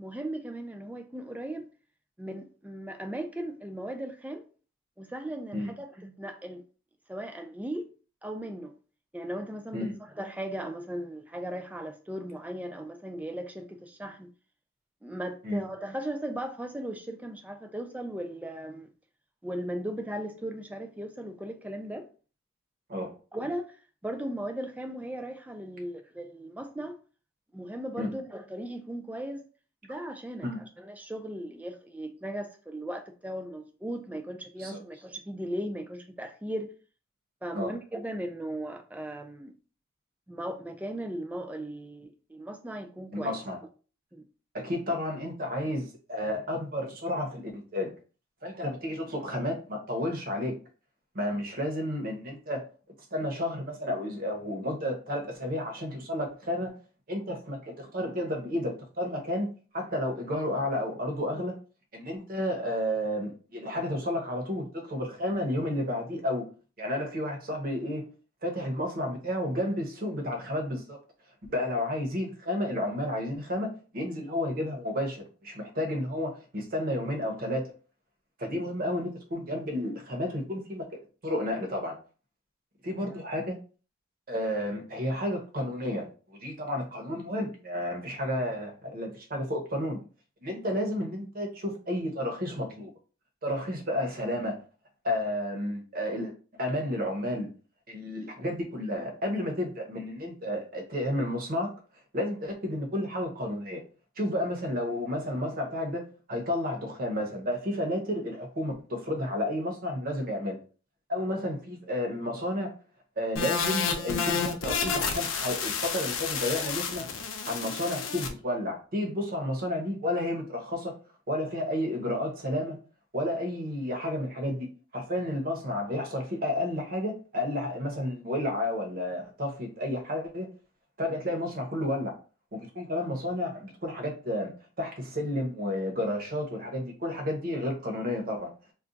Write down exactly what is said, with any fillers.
مهم كمان ان هو يكون قريب من م- اماكن المواد الخام، وسهل ان مم. الحاجه تتنقل سواء ليه او منه. يعني لو انت مثلا مم. بتصدر حاجه، او مثلا الحاجه رايحه على ستور معين، او مثلا جاي لك شركه الشحن، ما مم. تدخلش نفسك بقى في فاصل والشركه مش عارفه توصل، وال والمندوب بتاع الستور مش عارف يوصل، وكل الكلام ده. اه. ولا برضو المواد الخام وهي رايحة لل... للمصنع، مهم برضو مم. ان الطريق يكون كويس. ده عشانك، مم. عشان الشغل يخ... يتنجز في الوقت بتاعه المظبوط، ما يكونش فيه مثلا ما بالظبط. يكونش فيه ديلي، ما يكونش فيه تأخير. فمهم اه. جدا انه آم، مو... مكان المو... المصنع يكون كويس. المصنع. اكيد طبعا انت عايز آه، اكبر سرعه في الانتاج. فانت لما تيجي تطلب خامات ما تطولش عليك. ما مش لازم ان انت تستنى شهر مثلا او أس- او مده ثلاث اسابيع عشان توصل لك خامه. انت في مكان تختار، تقدر بايدك تختار مكان حتى لو ايجاره اعلى او ارضه اغلى، ان انت آه، الحاجه توصل لك على طول، تطلب الخامه اليوم اللي بعديه. او يعني انا في واحد صاحبي ايه، فاتح المصنع بتاعه جنب السوق بتاع الخامات بالظبط. بقى لو عايزين خامه، العمال عايزين خامه، ينزل هو يجيبها مباشر، مش محتاج ان هو يستنى يومين او ثلاثه. فدي مهم قوي ان انت تكون جنب الخامات، ويكون في مكان طرق نقل طبعا. في برضو حاجه، آم، هي حاجه قانونيه، ودي طبعا القانون مهم، يعني مفيش حاجه، لا مفيش حاجه فوق القانون. ان انت لازم ان انت تشوف اي تراخيص مطلوبه، تراخيص بقى سلامه، آم، آه، الامان للعمال، الحاجات دي كلها قبل ما تبدا من ان انت تعمل مصنعك. لازم تاكد ان كل حاجه قانونيه. شوف بقى مثلا لو مثلا المصنع بتاعك ده هيطلع دخان مثلا، بقى في فلاتر الحكومه بتفرضها على اي مصنع انه لازم يعملها. او مثلا في آه، مصانع آه، لازم يكون فيها ترخيص عشان ح- الفتره اللي فاتت بدانا نسمع عن مصانع كتير بتولع. تيجي تبص على المصانع دي، ولا هي مترخصه، ولا فيها اي اجراءات سلامه، ولا اي حاجه من الحاجات دي. حرفيا المصنع بيحصل فيه اقل حاجه، اقل ح- مثلا ولعه ولا طفت اي حاجه، فجاه تلاقي المصنع كله ولع. وبتكون كمان مصانع بتكون حاجات آه، تحت السلم وجراشات والحاجات دي، كل الحاجات دي غير قانونيه طبعا.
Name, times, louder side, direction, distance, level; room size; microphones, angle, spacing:
voice 1, 0.0-1.7 2.2-4.5 5.0-6.6 7.1-7.9 8.2-8.8 9.1-9.9 10.2-14.3 15.0-18.9 19.4-22.1 23.3-23.8 24.0-27.0 27.5-29.5 29.8-36.7 37.4-39.5 40.3-43.4 44.1-44.3 51.3-51.4 83.1-83.2, right 1 dB, 10° right, 0.3 m, -37 dB
voice 2, 43.1-43.6 44.5-47.9 48.4-50.6 51.1-52.6 53.1-56.7 57.1-59.5 59.7-61.6 61.9-66.5 66.8-68.0 68.4-71.0 71.5-77.7 78.4-80.8 81.2-82.0 82.8-83.6 84.3-90.0 90.4-92.9 93.4-94.6 95.0-96.3 96.6-97.5 97.9-101.7 102.1-103.8 104.2-110.6 111.1-112.7 113.2-117.1 117.4-120.9 121.3-122.8 123.1-124.7 124.9-130.5 131.0-132.1 132.5-138.5, left 1 dB, 45° right, 0.8 m, -31 dB
sound 1, 113.4-118.3, left 6 dB, 70° left, 0.5 m, -30 dB
2.4 x 2.3 x 3.8 m
head